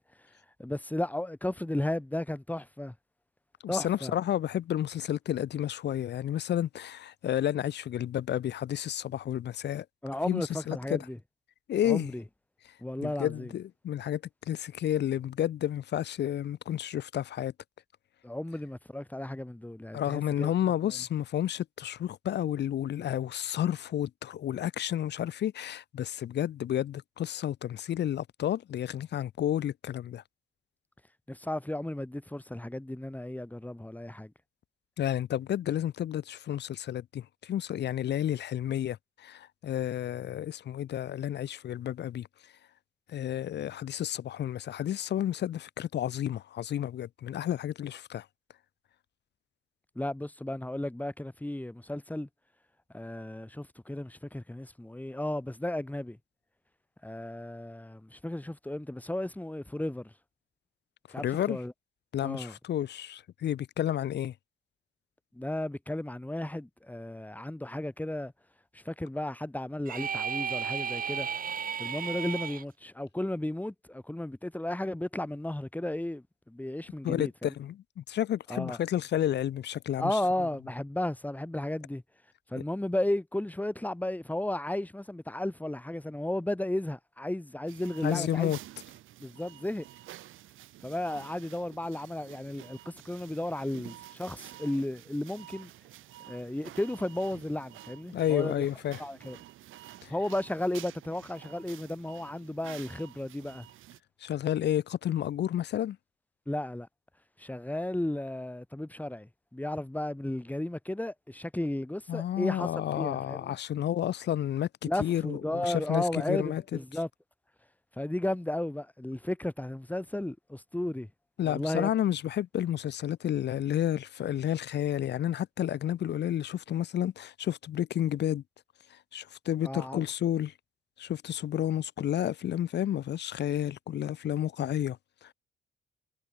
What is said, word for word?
بس لا، ع- كفر دلهاب ده كان تحفة. بس انا تحفة. بصراحة بحب المسلسلات القديمة شوية، يعني مثلا آه، لن اعيش في جلباب ابي، حديث الصباح والمساء، انا في عمري ما اتفرجت على مسلسلات الحاجات كده. دي. ايه، عمري. دي والله العظيم. بجد من الحاجات الكلاسيكية اللي بجد ما ينفعش ما تكونش شفتها في حياتك. عمري ما اتفرجت على حاجة من دول، يعني رغم تحس ان كده هم إن- بص ما فيهمش التشويق بقى وال... وال... والصرف والت- والاكشن ومش عارف ايه، بس بجد بجد القصة وتمثيل الابطال يغنيك عن كل الكلام ده. نفسي اعرف ليه عمري ما اديت فرصة للحاجات دي، ان انا ايه اجربها ولا اي حاجة. يعني انت بجد لازم تبدأ تشوف المسلسلات دي، في مسل... يعني الليالي الحلمية، آه اسمه ايه ده، لن اعيش في جلباب ابي، آه حديث الصباح والمساء. حديث الصباح والمساء ده فكرته عظيمة عظيمة بجد، من احلى الحاجات اللي شفتها. لا بص بقى، انا هقول لك بقى كده في مسلسل آه شفته كده، مش فاكر كان اسمه ايه، اه بس ده اجنبي. آه مش فاكر شفته امتى، بس هو اسمه ايه، فوريفر. مش عارف شفته ولا فوريفر؟ لأ. لا ما اه. شفتوش، ايه بيتكلم عن ايه؟ ده بيتكلم عن واحد آه عنده حاجة كده، مش فاكر بقى حد عمل عليه تعويذة ولا حاجة زي كده. المهم الراجل ده ما بيموتش، او كل ما بيموت او كل ما بيتقتل ولا اي حاجة بيطلع من نهر كده، ايه بيعيش من هو جديد، فاهم. التاني انت شكلك بتحب اه. حاجات الخيال العلمي بشكل عام، مش اه اه فاهم. بحبها صح، بحب الحاجات دي. فالمهم بقى ايه، كل شويه يطلع بقى إيه، فهو عايش مثلا بتاع ألف ولا حاجه سنه، وهو بدأ يزهق، عايز عايز يلغي اللعنه عايز دي، عايز. يموت. بالظبط زهق. فبقى قعد يدور بقى على اللي عمل، يعني ال- القصه كلها إنه بيدور على الشخص اللي اللي ممكن آه، يقتله فيبوظ اللعنه، فاهمني، هو ده ايوه ايوه فاهم. بيخلص على كده. فهو بقى شغال ايه بقى، تتوقع شغال ايه ما دام هو عنده بقى الخبره دي بقى. شغال ايه، قاتل مأجور مثلا؟ لا لا، شغال آه، طبيب شرعي، بيعرف بقى من الجريمه كده شكل الجثه ايه حصل فيها، اه فاهمني. عشان هو اصلا مات لف كتير ودار وشاف اه ناس كتير وعرف ماتت. بالظبط. فدي جامده قوي بقى، الفكره بتاعت المسلسل اسطوري. لا والله يا بصراحة أنا ابني. مش بحب المسلسلات ال- اللي هي الف... اللي هي الخيال، يعني أنا حتى الأجنبي القليل اللي شفته مثلا، شفت بريكنج باد، شفت بيتر اه كول عارف. سول، شفت سوبرانوس، كلها أفلام فاهم ما فيهاش خيال، كلها أفلام واقعية.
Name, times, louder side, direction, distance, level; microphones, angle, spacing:
voice 1, 0.6-2.9 3.7-4.1 10.0-11.2 11.8-12.2 12.8-13.5 18.2-20.5 20.8-21.0 31.3-34.3 50.0-52.3 52.9-56.2 57.0-60.1 61.1-61.7 62.2-62.6 65.3-68.3 68.7-71.3 71.8-77.5 78.5-78.8 80.0-82.0 82.5-88.5 89.2-89.8 90.8-95.7 96.3-98.7 99.0-99.4 100.0-103.7 106.5-106.9 107.4-113.6 114.8-117.1 118.0-121.1 121.4-121.9 129.6-130.0, left 1 dB, 10° left, 5.9 m, -34 dB
voice 2, 3.6-9.8 10.3-11.0 11.7-12.1 13.0-17.5 19.9-30.2 35.0-42.3 43.1-48.2 61.2-61.6 62.1-64.3 77.0-80.2 88.0-88.6 98.1-99.0 100.0-100.1 104.2-106.0 112.1-114.7 115.0-116.6 121.4-128.4 129.1-130.5 131.0-135.0, left 11 dB, 60° left, 0.8 m, -31 dB
sound 1, 69.8-72.6, right 7 dB, 45° right, 1.9 m, -33 dB
sound 2, 87.7-104.0, right 14 dB, 85° right, 4.2 m, -50 dB
cardioid pair, 90°, 20 cm